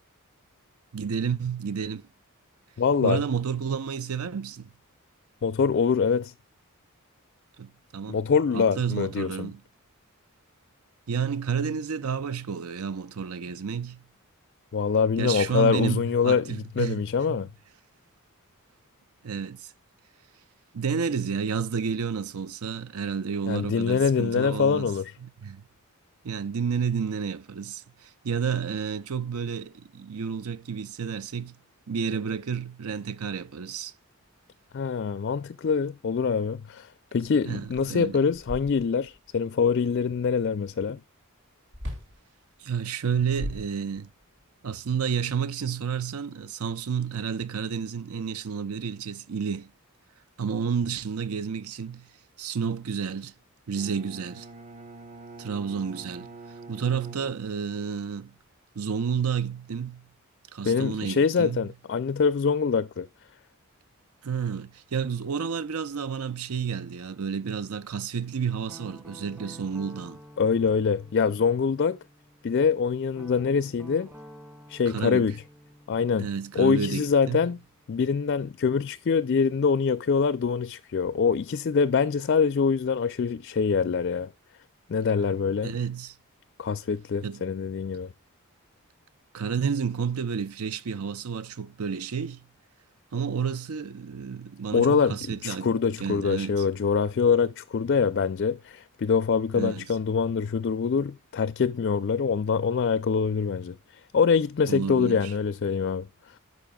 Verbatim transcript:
Gidelim, gidelim. Bu Vallahi arada motor kullanmayı sever misin? motor olur, evet. Tamam. Motorla Atlarız mı diyorsun? motorların. Yani Karadeniz'de daha başka oluyor ya motorla gezmek. Vallahi bilmiyorum, Gerçi o şu kadar an uzun benim yola aktif... gitmedim hiç ama Evet. Deneriz ya. Yaz da geliyor nasıl olsa. Herhalde yollar yani o kadar dinlene sıkıntılı dinlene falan olmaz. olur. Yani dinlene dinlene yaparız. Ya da e, çok böyle yorulacak gibi hissedersek bir yere bırakır rent yaparız. Ha, mantıklı olur abi. Peki Ha, nasıl öyle. yaparız? Hangi iller? Senin favori illerin nereler mesela? Ya şöyle e, aslında yaşamak için sorarsan e, Samsun herhalde Karadeniz'in en yaşanılabilir ilçesi, ili. Ama onun dışında gezmek için Sinop güzel, Rize güzel, Trabzon güzel. Bu tarafta e, Zonguldak'a gittim, Benim Kastamonu'ya şey gittim. zaten anne tarafı Zonguldaklı. Ha, ya oralar biraz daha bana bir şey geldi ya. Böyle biraz daha kasvetli bir havası var. Özellikle Zonguldak'ın. Öyle öyle. Ya Zonguldak, bir de onun yanında neresiydi? Şey, Karabük. Karabük. Aynen. Evet, O Karabük'e de ikisi gittim. zaten, birinden kömür çıkıyor, diğerinde onu yakıyorlar, dumanı çıkıyor. O ikisi de bence sadece o yüzden aşırı şey yerler ya. Ne derler böyle? Evet. Kasvetli, Ya senin dediğin gibi. Karadeniz'in komple böyle fresh bir havası var. Çok böyle şey. Ama orası e, bana çok Oralar kasvetli çukurda geldi. çukurda şey Evet. olarak, coğrafi olarak çukurda ya bence. Bir de o fabrikadan Evet. çıkan dumandır, şudur budur, terk etmiyorlar. Ondan, onunla alakalı olabilir bence. Oraya gitmesek de olur yani, Olabilir. öyle söyleyeyim abi.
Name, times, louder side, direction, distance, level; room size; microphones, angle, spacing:
voice 1, 0.9-2.0 3.0-4.7 7.6-8.2 8.5-9.6 11.1-14.0 15.2-17.5 19.2-19.7 20.7-24.9 25.2-25.7 26.2-31.6 31.9-33.9 37.4-38.2 42.6-44.1 44.6-49.7 50.4-52.1 52.4-53.3 53.7-54.5 55.4-56.3 56.7-58.4 58.8-60.0 60.5-61.7 64.2-70.2 74.9-75.3 76.2-77.4 85.6-86.2 87.2-87.4 89.3-92.5 93.1-95.7 96.0-96.6 99.5-99.8 104.7-105.3, right 6 dB, 75° right, 0.6 m, -30 dB
voice 2, 2.8-3.2 5.4-6.3 8.1-9.5 14.7-17.5 23.5-25.1 34.7-41.0 60.6-63.1 70.4-72.0 72.4-74.1 74.7-75.3 75.9-76.3 76.5-77.6 77.9-84.3 84.9-85.7 86.6-88.1 94.7-106.1, left 5 dB, 50° left, 0.4 m, -24 dB
sound 1, 37.2-37.3 37.7-39.2 41.7-42.2 43.0-44.2, equal, 55° right, 4.0 m, -38 dB
Bowed string instrument, 53.7-57.9, right 3 dB, 35° right, 0.9 m, -45 dB
Guitar, 68.7-72.5 73.1-77.9, equal, 10° right, 1.4 m, -50 dB
11.5 x 6.4 x 2.3 m
head